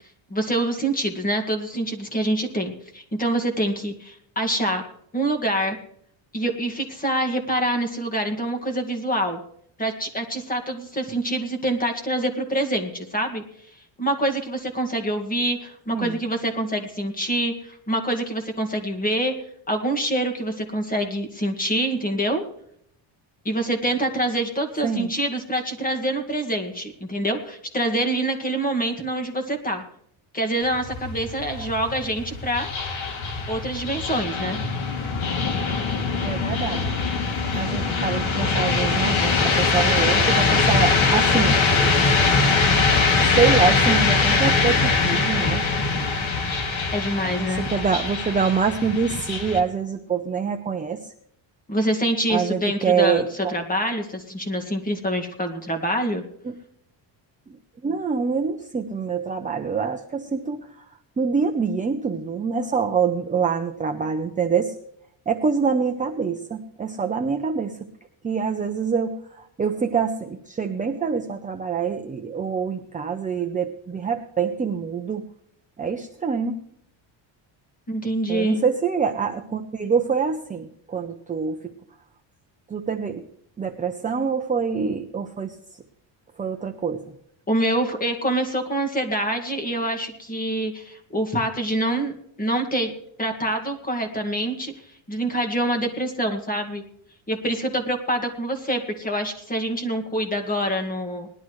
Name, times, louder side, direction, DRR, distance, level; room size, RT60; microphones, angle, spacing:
voice 1, 0.3-4.8 5.1-5.8 6.3-9.4 9.8-13.4 14.0-19.3 19.7-22.4 23.5-29.8 30.3-32.7 33.5-34.6 46.9-47.7 51.7-53.2 53.5-56.2 77.9-78.6 87.5-92.1 92.4-92.9 93.2-94.7 95.1-96.8 97.3-101.3, right 1 dB, 20° left, 4 dB, 2.0 m, -25 dB
sound 1, 30.6-49.6, left 4 dB, 90° left, 2.6 m, -22 dB
voice 2, 36.2-36.9 37.5-41.6 43.2-45.6 47.2-51.1 52.3-53.5 56.4-56.6 57.8-60.8 61.2-64.7 65.3-67.8 68.2-75.2 75.8-76.6 78.3-81.7 82.7-83.2 83.6-85.6 86.4-87.2, right 6 dB, 15° right, 4 dB, 0.7 m, -25 dB
20.0 x 11.5 x 3.2 m, 0.68 s
cardioid pair, 150°, 47 cm